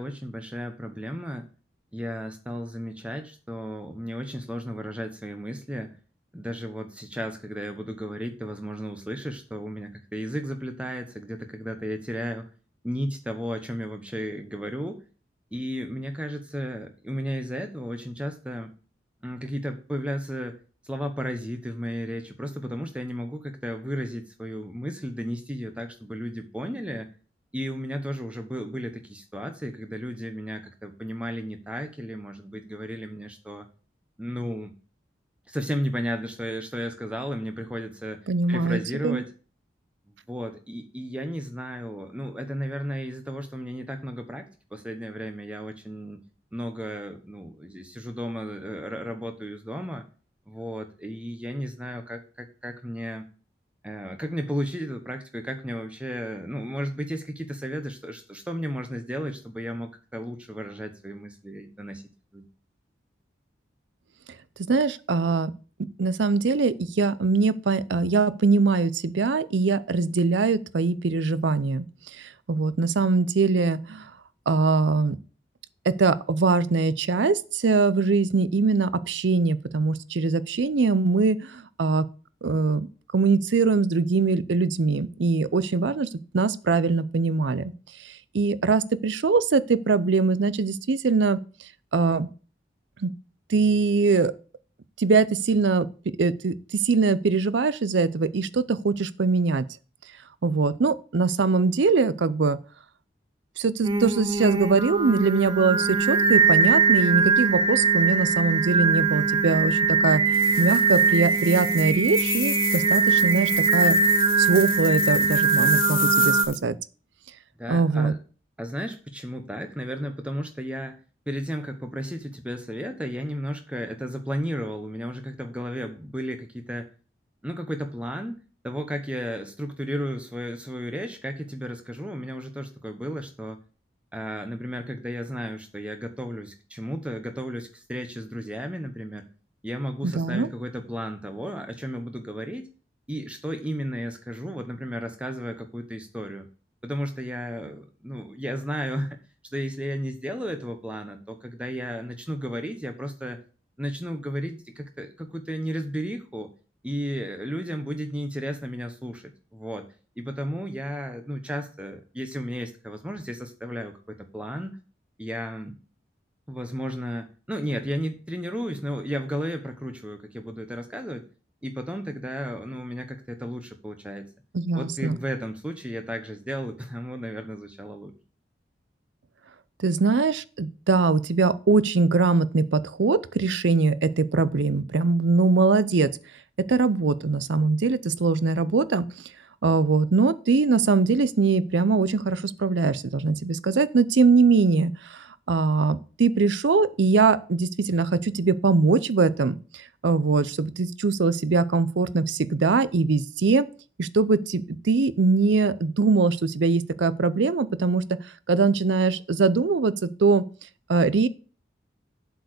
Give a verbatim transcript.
Очень большая проблема. Я стал замечать, что мне очень сложно выражать свои мысли. Даже вот сейчас, когда я буду говорить, ты, возможно, услышишь, что у меня как-то язык заплетается, где-то когда-то я теряю нить того, о чем я вообще говорю. И мне кажется, у меня из-за этого очень часто м, какие-то появляются слова-паразиты в моей речи, просто потому что я не могу как-то выразить свою мысль, донести ее так, чтобы люди поняли. И у меня тоже уже бы- были такие ситуации, когда люди меня как-то понимали не так, или, может быть, говорили мне, что, ну, совсем непонятно, что я, что я сказал, и мне приходится Понимаю тебя. перефразировать. Вот, и, и я не знаю, ну, это, наверное, из-за того, что у меня не так много практики в последнее время, я очень много, ну, си- сижу дома, э, р- работаю из дома, вот, и я не знаю, как, как, как мне, э, как мне получить эту практику, и как мне вообще, ну, может быть, есть какие-то советы, что, что, что мне можно сделать, чтобы я мог как-то лучше выражать свои мысли и доносить их людям. Ты знаешь, а, на самом деле я, мне, по- а, я понимаю тебя и я разделяю твои переживания. Вот, на самом деле а, это важная часть э, в жизни именно общение, потому что через общение мы а, э, коммуницируем с другими лю- людьми. И очень важно, чтобы нас правильно понимали. И раз ты пришел с этой проблемой, значит, действительно а, ты тебя это сильно п э, ты ты сильно переживаешь из-за этого и что-то хочешь поменять. Вот. Ну, на самом деле, как бы, все то, что ты сейчас говорил, мне для меня было все четко и понятно, и никаких вопросов у меня на самом деле не было. У тебя очень такая мягкая, прия приятная речь и достаточно, знаешь, такая теплая, это даже ма могу тебе сказать. А, Да, вот. а, а знаешь, почему так? Наверное, потому что я перед тем, как попросить у тебя совета, я немножко это запланировал. У меня уже как-то в голове были какие-то, ну, какой-то план того, как я структурирую свою, свою речь, как я тебе расскажу. У меня уже тоже такое было, что, а, например, когда я знаю, что я готовлюсь к чему-то, готовлюсь к встрече с друзьями, например, я могу Да, составить какой-то план того, о чем я буду говорить, и что именно я скажу, вот, например, рассказывая какую-то историю. Потому что я, ну, я знаю, что если я не сделаю этого плана, то когда я начну говорить, я просто начну говорить как-то какую-то неразбериху, и людям будет неинтересно меня слушать. Вот. И потому я, ну, часто, если у меня есть такая возможность, я составляю какой-то план, я, возможно, ну, нет, я не тренируюсь, но я в голове прокручиваю, как я буду это рассказывать, и потом тогда, ну, у меня как-то это лучше получается. Вот и ясно. в этом случае я также сделал, и потому, наверное, звучало лучше. Ты знаешь, да, у тебя очень грамотный подход к решению этой проблемы. Прям, ну, молодец. Это работа, на самом деле, это сложная работа. А, вот, но ты на самом деле с ней прямо очень хорошо справляешься, должна тебе сказать. Но тем не менее, а, ты пришел, и я действительно хочу тебе помочь в этом, а, вот, чтобы ты чувствовала себя комфортно всегда и везде, и чтобы те- ты не думала, что у тебя есть такая проблема, потому что когда начинаешь задумываться, то, а, речь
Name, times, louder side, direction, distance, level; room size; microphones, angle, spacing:
voice 1, 0.0-1.5 1.9-6.0 6.3-12.5 12.8-15.0 15.5-18.8 19.2-20.6 20.8-27.1 27.5-33.7 34.2-34.7 35.5-39.3 40.3-46.2 46.5-50.0 50.5-53.3 53.8-62.0 62.3-62.4 117.6-118.2 118.6-121.0 121.3-126.9 127.4-128.4 128.6-133.6 134.1-139.3 139.6-142.7 143.1-146.5 146.8-149.2 149.5-153.4 153.8-156.5 156.8-159.2 159.5-159.9 160.2-164.8 165.2-165.8 166.5-171.2 171.6-174.3 174.7-178.1, equal, 5° right, 0.9 m, -33 dB
voice 2, 38.3-39.2 64.7-65.5 66.0-71.9 72.2-74.1 74.5-75.2 76.0-82.1 82.4-82.9 83.1-86.1 86.3-87.7 88.0-91.4 91.9-92.3 93.0-93.1 93.5-94.3 95.0-95.9 96.2-99.6 100.4-102.6 103.6-110.2 110.6-114.0 114.4-116.8 117.7-118.1 140.0-140.5 174.5-175.2 179.8-186.1 186.7-189.0 189.6-203.7 204.0-208.0 208.5-210.4 210.9-211.3, right 4 dB, 80° right, 0.5 m, -22 dB
Singing, 103.8-116.5, right 4 dB, 25° right, 0.5 m, -21 dB
sound 1, 110.3-116.6, left 10 dB, 50° left, 1.2 m, -32 dB
7.8 x 4.7 x 6.5 m
head